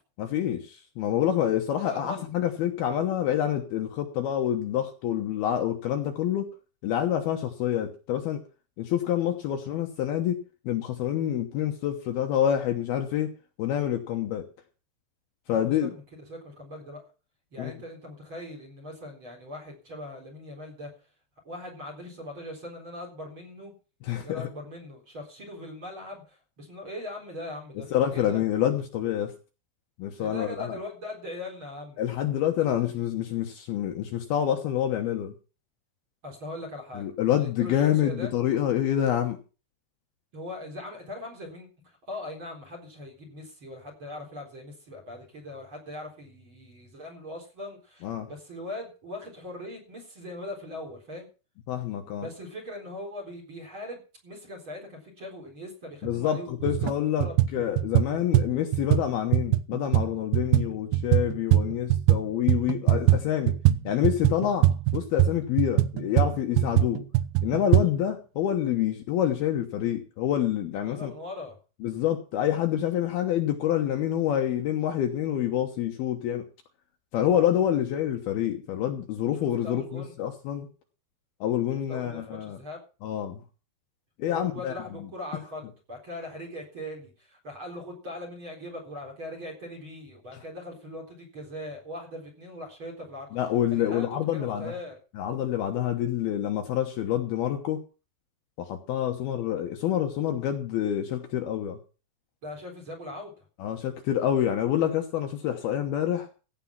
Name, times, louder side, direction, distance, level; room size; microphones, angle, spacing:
voice 1, 0.2-6.5 6.8-8.4 8.8-13.3 13.6-14.5 15.5-15.9 17.6-17.7 24.0-24.5 27.9-29.3 30.0-30.8 32.0-35.3 37.0-39.4 48.0-48.3 51.7-52.3 56.0-57.3 57.5-63.5 63.8-67.0 67.4-71.1 71.8-76.5 77.1-80.7 81.4-82.6 83.0-83.4 84.2-84.7 93.3-94.7 95.2-97.8 98.6-101.8 103.6-106.3, left 10 dB, 70° left, 2.7 m, -27 dB
voice 2, 1.8-2.3 15.5-17.0 17.5-20.9 21.4-23.8 24.2-28.4 30.2-32.2 36.2-38.3 40.3-51.3 52.2-56.7 57.2-57.3 70.9-71.6 79.4-80.1 81.7-82.8 84.3-85.6 85.9-93.3 93.7-95.0 102.4-103.4, left 1 dB, 30° right, 4.5 m, -40 dB
sound 1, 56.1-56.2 56.6-56.9 57.2-62.2 62.5-67.9, right 14 dB, 75° right, 2.6 m, -22 dB
16.0 x 8.3 x 5.8 m
omnidirectional pair, 5.1 m